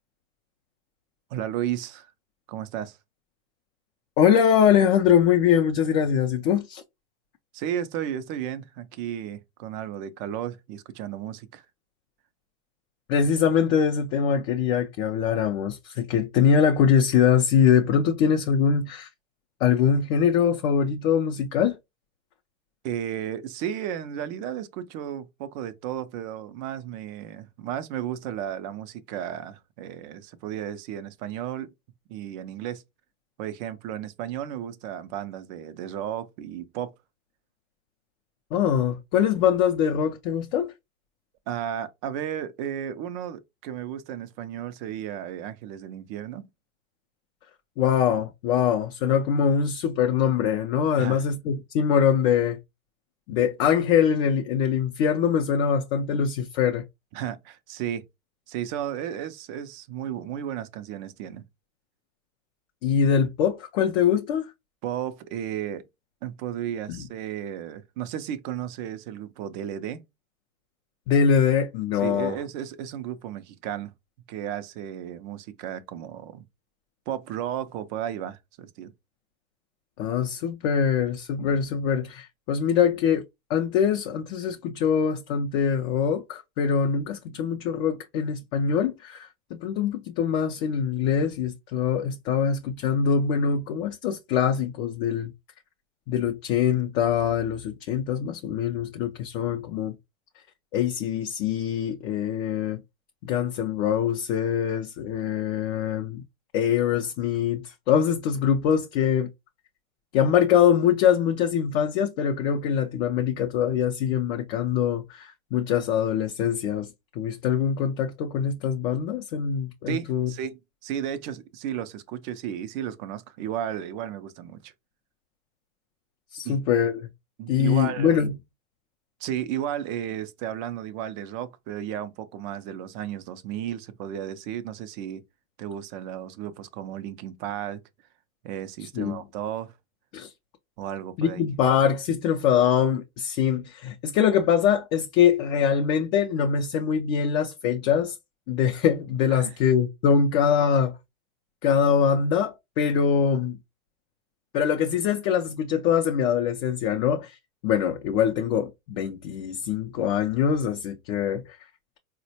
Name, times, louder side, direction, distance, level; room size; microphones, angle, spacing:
voice 1, 1.3-2.1 2.5-3.0 7.5-11.6 22.8-31.7 32.1-32.8 33.4-36.9 41.5-46.5 51.0-51.2 57.1-58.0 58.5-61.4 64.8-65.8 66.2-70.0 71.9-73.9 74.3-76.4 77.1-78.9 119.9-124.7 126.4-126.6 127.4-128.3 129.2-135.2 135.6-137.8 138.4-139.7 140.8-141.5 149.3-149.5, right 10 dB, 35° right, 0.4 m, -33 dB
voice 2, 4.2-6.8 13.1-19.1 19.6-21.8 38.5-40.7 47.8-52.6 53.3-56.8 62.8-64.5 66.9-67.1 71.1-72.4 80.0-83.2 83.5-95.3 96.1-100.0 100.7-102.8 103.2-106.2 106.5-109.3 110.1-120.3 126.3-127.1 127.5-128.3 139.0-139.2 140.1-140.3 141.2-148.2 148.5-150.9 151.6-153.6 154.5-157.4 157.6-161.6, left 7 dB, 45° left, 0.5 m, -23 dB
4.0 x 2.1 x 2.7 m
hypercardioid pair, 110°, 42 cm